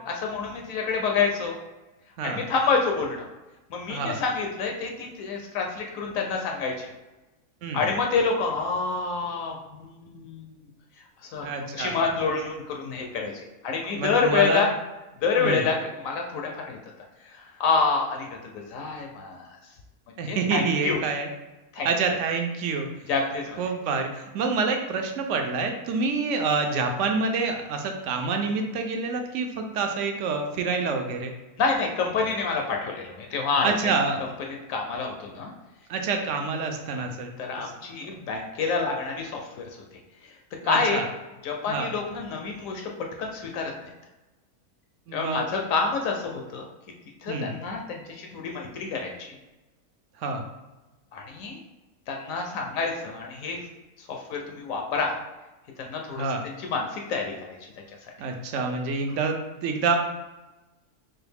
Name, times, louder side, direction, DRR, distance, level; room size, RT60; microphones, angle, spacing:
voice 1, 0.1-1.6 2.2-3.2 3.7-6.9 7.7-10.5 11.2-11.5 11.7-13.3 13.6-14.7 15.2-16.8 17.2-19.5 20.3-21.0 21.7-21.9 23.1-23.6 31.6-33.9 34.7-35.5 36.9-37.0 37.4-39.7 40.6-41.0 41.4-42.9 43.2-43.9 45.1-46.7 47.2-49.4 51.1-51.6 52.1-53.6 54.0-55.2 55.8-57.6, left 4 dB, 70° left, 2 dB, 0.9 m, -28 dB
voice 2, 3.9-4.2 7.6-7.8 11.4-12.0 13.9-14.6 15.4-15.6 20.2-21.3 21.8-22.9 23.6-31.3 33.6-34.2 35.9-37.3 40.6-41.1 41.7-41.9 45.1-45.5 47.3-47.5 50.2-50.4 56.1-56.4 58.2-60.0, right 4 dB, 65° right, 4 dB, 0.8 m, -27 dB
4.1 x 2.3 x 3.3 m, 1.1 s
omnidirectional pair, 1.6 m